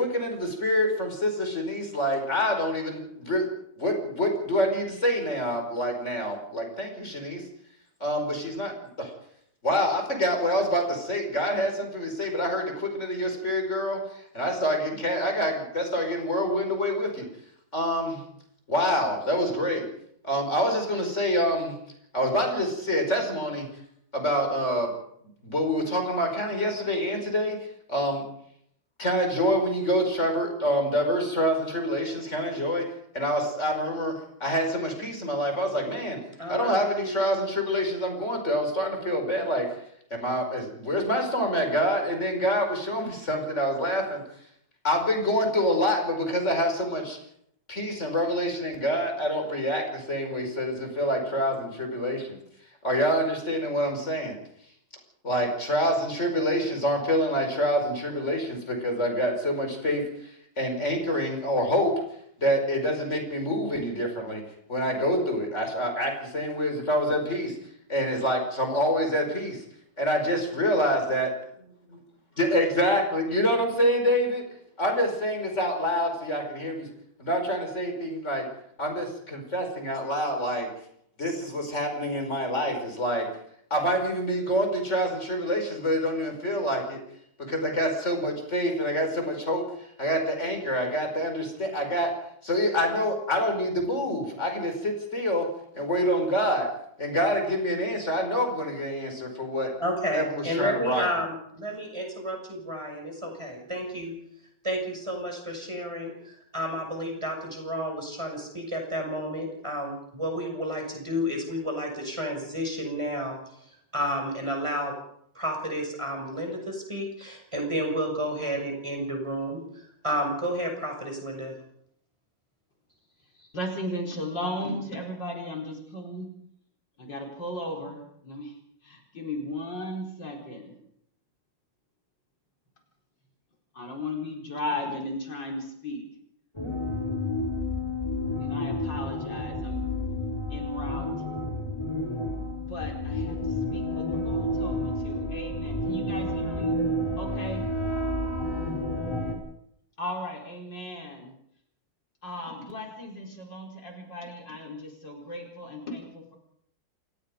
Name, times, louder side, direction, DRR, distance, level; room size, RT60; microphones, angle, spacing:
voice 1, 0.0-3.5 3.8-7.4 8.0-9.1 9.6-14.0 14.3-17.3 17.7-18.2 18.7-19.9 20.2-21.7 22.1-23.7 24.1-24.9 25.4-27.6 27.9-28.2 29.0-32.9 33.1-34.1 34.4-36.2 36.5-39.7 40.1-44.2 44.8-47.2 47.7-52.4 52.8-54.3 55.2-61.9 62.4-64.4 64.7-67.5 67.9-69.6 70.0-71.3 72.4-74.4 74.8-76.9 77.2-78.5 78.8-80.7 81.2-83.3 83.7-87.0 87.5-89.6 90.0-92.1 92.4-95.5 95.7-96.7 97.0-99.7 100.1-101.0, equal, 40° left, 4 dB, 5.6 m, -26 dB
voice 2, 36.4-37.1 99.8-104.1 104.6-113.4 113.9-114.9 115.3-121.5, equal, 15° right, 2 dB, 6.5 m, -31 dB
voice 3, 123.5-126.3 127.0-128.5 128.8-130.7 133.7-136.0 138.4-139.9 140.5-141.1 142.6-143.3 143.7-146.8 147.2-147.6 150.0-151.3 152.2-156.4, left 1 dB, 80° left, 1 dB, 5.2 m, -36 dB
sound 1, 136.5-149.3, left 1 dB, 15° left, 5.1 m, -30 dB
28.0 x 19.0 x 5.3 m, 0.71 s
omnidirectional pair, 1.9 m